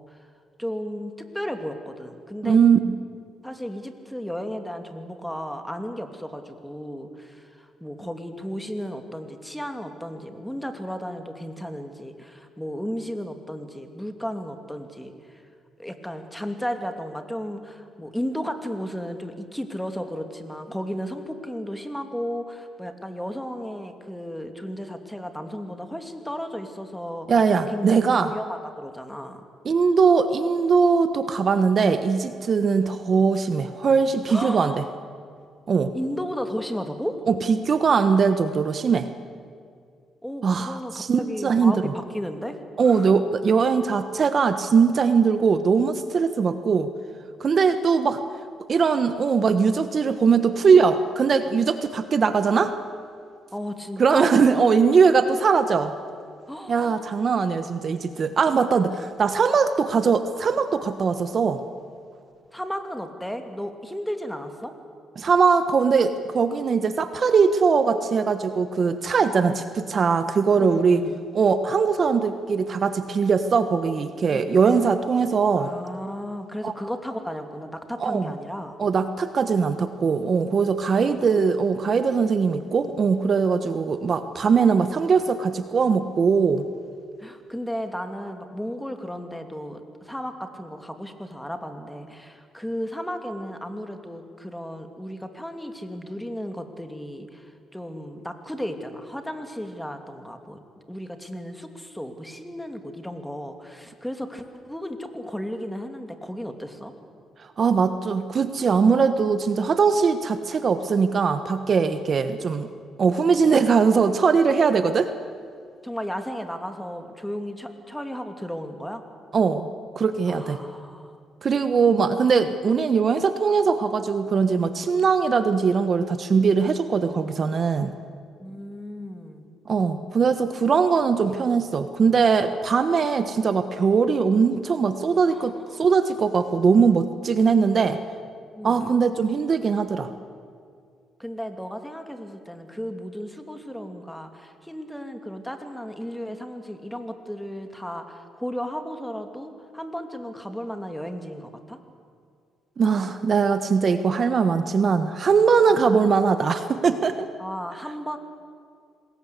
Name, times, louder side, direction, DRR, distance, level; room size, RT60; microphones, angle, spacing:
voice 1, 0.6-2.6 3.4-15.4 15.8-27.3 27.7-29.4 34.3-34.8 35.9-37.2 40.2-43.2 50.7-50.8 53.5-54.3 56.5-57.0 62.5-64.7 69.5-69.6 70.6-71.2 74.3-74.6 75.6-78.8 80.9-81.4 87.2-100.6 100.9-106.9 115.8-119.0 120.3-121.2 128.4-129.5 135.3-135.9 138.5-138.9 141.2-151.8 155.6-155.9 157.4-158.2, equal, 5° left, 6 dB, 2.7 m, -34 dB
voice 2, 2.4-3.0 27.3-28.3 29.6-34.8 35.7-35.9 37.3-39.1 40.4-41.9 42.8-46.9 47.4-48.2 48.7-52.7 54.0-55.9 56.7-61.6 65.2-71.0 71.3-75.7 76.6-76.7 78.0-78.3 78.8-86.6 107.6-112.7 113.0-115.1 119.3-119.7 119.9-120.6 121.4-127.9 129.7-138.0 138.6-140.1 152.8-157.3, right 5 dB, 45° right, 10 dB, 1.3 m, -21 dB
27.0 x 20.5 x 8.4 m, 2.2 s
cardioid pair, 90°, 0 cm